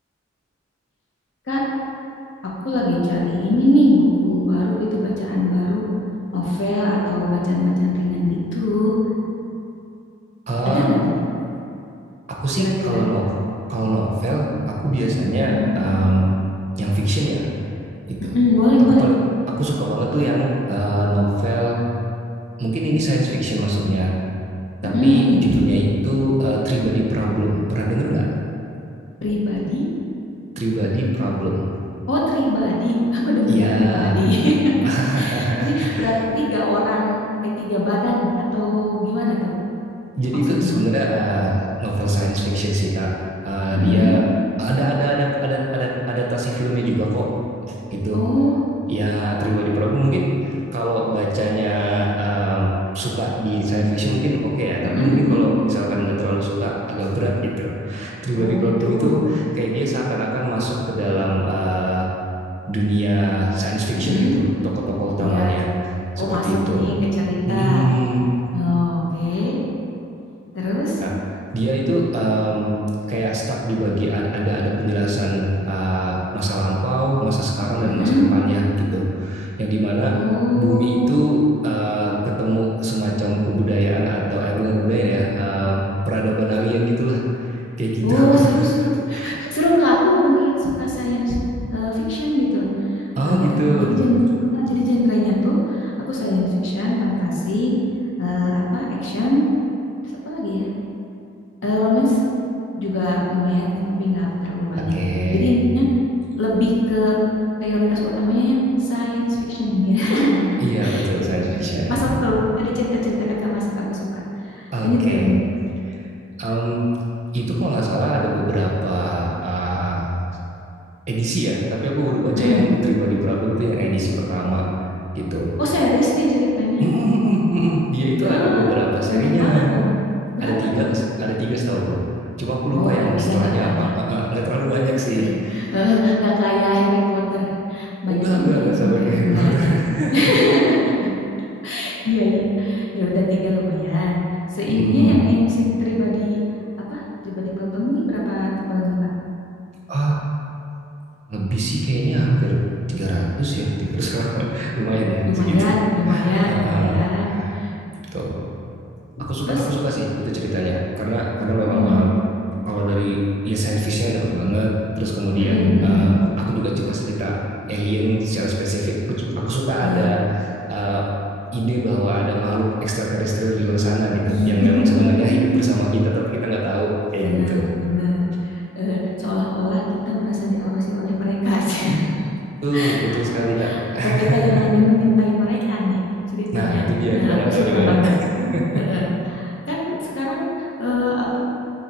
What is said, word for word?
Kak, aku lagi cari ini nih buku baru gitu, bacaan baru, novel atau bacaan-bacaan ringan gitu. Ada Eh, nggak aku sih kira-kira? kalau nov kalau novel aku biasanya em, yang fiction ya gitu. Mm-mm, boleh, Aku boleh. paling aku suka banget tuh yang eh, novel, mungkin ini science fiction masuknya, tapi Mm, judulnya itu eh, Tribadi Problem. Pernah denger nggak? pribadi. Tribadi Problem. Oh, tribadi. Aku dengernya Iya. pribadi. Ini berarti tiga orang, eh tiga badan atau gimana tuh Jadi itu maksudnya? sebenarnya eh, novel science fiction sih Kak. Eh, dia Mm-mm. ada ada ada ada ada adaptasi filmnya juga kok. Itu Oh, ya Tribadi Problem mungkin kalau bacanya em, suka di science fiction mungkin oke ya, tapi mm-mm, mungkin kalau mm-mm. misalkan nggak terlalu suka agak berat gitu. Tribadi Oh Problem itu gitu. kayak dia seakan-akan masuk ke dalam eh, dunia science fiction Mm-mm. gitu, tokoh-tokoh Ya. utamanya Oh, seperti masuk itu. nih ke cerita. Hmm. Oh, oke. Terus? Nah, dia itu em, kayak stuck di bagian ada ada penjelasan eh, masa lampau, masa sekarang dan masa Mm-mm. depannya gitu. Yang dimana bumi Oh, itu eh, ketemu semacam kebudayaan atau eh bukan budaya ya, eh, peradaban alien gitulah kayak gitu. oh seru-seru. Seru nggak? Aku lumayan suka science uh, fiction gitu. Oh Eh, gitu. jadi genre, eh, jadi genrenya tuh aku science fiction, fantasi, eh, apa action, terus apa lagi ya? Eh, romance juga lumayan, tapi nggak terlalu banyak. Oke. Jadi intinya lebih ke prioritas utamanya yang science fiction ya. Iya betul science fiction. Masuk tuh, ada cerita-cerita kakak masuk aku suka. Lanjut Oke. lanjut. Em, itu kalau nggak salah ada beberapa uh, edisi ya, tapi aku baru baca yang Mm-mm. Tribadi Problem itu yang edisi pertama gitu. Oh series nih ceritanya. Dia itu ada Wah, beberapa banyak banget serinya, dong. ada Berapa tiga, tuh? ada tiga setahu. Cuma aku lupa Oh, ada yang tiga nggak setelahnya apa. banyak. Ah, ah, nggak terlalu banyak sih. Eh, nggak kayak Harry Potter banyak Enggak, enggak, enggak sampai kayak gitu. enggak. Iya iya. Ya udah tiga lumayan. Seininya yang Mm-mm. yang si pribadi apa? Pribadi Pelem ini berapa tebalnya Kak? Ah, lebih sih kayaknya hampir tiga ratus ya, tiga ratus halaman. Lumayan ya, segitu. Lumayan, lumayan, Ah, ah, lumayan. gitu. Aku suka, aku Terus, suka sih itu ceritanya, karena karena memang uh, mm, kalau dari ya science fiction dapat banget, terus mm, kemudian uh, mm, aku juga suka cerita alien secara spesifik. Aku, su- aku suka ada ya. uh, ide bahwa ada makhluk ekstraterestrial di luar sana gitu, yang memang sebenarnya hidup bersama kita tapi kita nggak tahu kayak gitu. Benar, benar. Eh, seolah-olah kita merasa diawasi oleh mereka aja. Tuh betul sekali kak. Tapi kita jangan memintai mereka nih Nah ceritanya. itu dia Nah, gimana aku tuh suka gimana? banget. Eh, kan sekarang eh, apa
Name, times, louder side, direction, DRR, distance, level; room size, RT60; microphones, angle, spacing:
voice 1, 2.6-5.8 6.3-9.0 10.6-11.1 12.6-13.0 15.4-15.7 18.3-19.1 24.9-25.4 29.2-29.9 32.1-34.7 35.2-39.5 40.5-40.8 43.7-44.2 48.1-48.5 54.8-55.4 58.4-59.3 64.0-64.4 65.2-65.6 66.2-67.8 68.5-69.6 70.5-71.0 77.8-78.2 80.1-81.1 88.0-91.4 91.7-92.7 93.2-97.7 98.2-99.4 100.2-100.7 101.6-102.2 102.8-103.7 104.0-105.9 106.4-107.2 107.6-111.3 111.9-114.2 114.6-115.3 122.4-122.6 125.6-126.9 128.2-128.7 129.1-129.9 130.3-130.9 132.7-133.9 135.1-139.7 140.1-141.1 141.6-144.2 144.5-146.4 146.9-149.1 155.2-157.7 159.4-159.6 161.7-162.0 165.4-166.1 169.8-170.1 174.3-175.7 177.2-178.3 178.8-182.1 182.7-183.2 183.6-186.0 186.3-186.9 187.1-188.1 188.7-191.4, left 1 dB, 70° left, -4 dB, 0.7 m, -20 dB
voice 2, 10.5-10.9 12.3-13.3 13.7-16.3 16.8-17.5 18.1-18.4 18.8-19.2 19.5-21.8 22.6-24.1 24.8-28.3 30.6-31.7 33.5-34.2 34.8-36.1 40.2-43.1 43.4-44.3 44.6-47.3 47.7-48.2 48.9-62.1 62.7-65.7 66.2-66.9 67.5-68.3 71.0-71.1 71.5-72.7 73.1-80.1 80.5-88.5 89.1-89.4 93.2-94.0 104.8-105.5 110.6-112.0 114.7-115.3 115.8-116.0 116.4-116.9 117.3-120.1 121.1-124.7 125.2-125.6 126.8-129.8 130.4-132.0 132.4-135.7 138.1-140.2 144.7-145.2 149.9-150.2 151.3-152.6 152.9-155.7 156.1-157.6 157.9-158.4 159.2-162.1 162.7-167.4 167.7-171.1 171.5-177.7 182.6-184.6 186.5-188.8, right 1 dB, 35° right, -2 dB, 0.5 m, -22 dB
4.0 x 2.8 x 4.1 m, 2.6 s
head